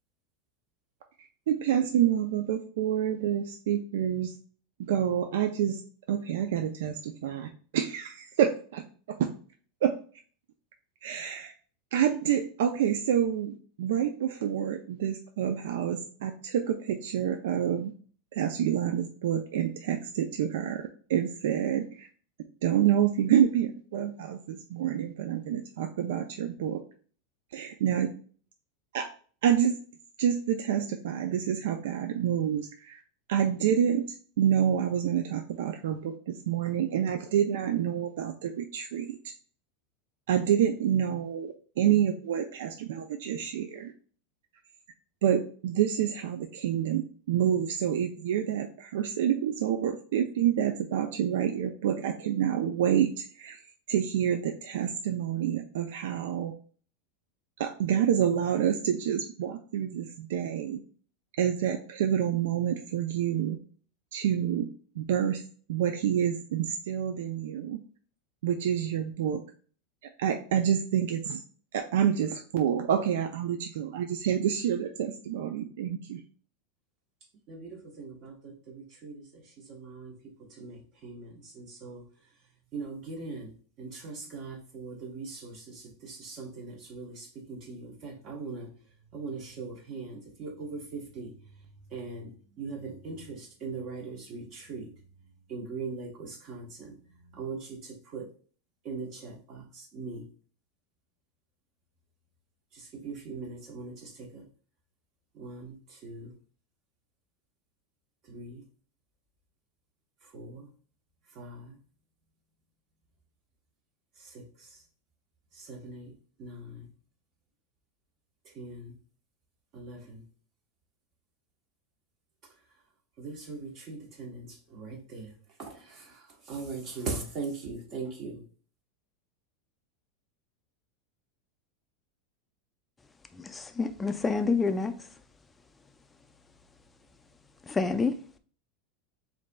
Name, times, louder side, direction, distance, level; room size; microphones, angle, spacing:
voice 1, 1.5-4.3 4.8-5.8 6.1-7.5 7.7-9.3 9.8-10.0 11.0-11.5 11.9-17.9 18.3-22.1 22.6-26.8 27.5-28.1 28.9-29.1 29.4-29.8 30.2-33.0 33.3-39.2 40.3-43.9 45.2-53.6 53.9-56.5 57.6-60.8 61.4-63.6 64.1-64.7 65.0-65.4 65.7-67.8 68.4-69.4 70.2-71.4 71.7-76.2, right 9 dB, 85° right, 0.4 m, -28 dB
voice 2, 77.5-79.4 79.7-80.1 80.5-82.0 82.7-83.5 83.8-88.7 89.1-91.3 91.9-92.3 92.6-94.9 95.5-98.3 98.8-100.3 102.7-104.4 105.3-106.3 108.3-108.6 110.3-110.7 111.3-111.7 114.2-114.7 115.5-116.1 116.4-116.9 118.5-118.9 119.7-120.2 123.2-125.3 125.7-128.4, right 3 dB, 40° right, 1.0 m, -40 dB
voice 3, 133.3-135.1 137.8-138.1, left 4 dB, 10° left, 0.4 m, -28 dB
7.2 x 2.6 x 2.2 m
supercardioid pair, 155°, 0 cm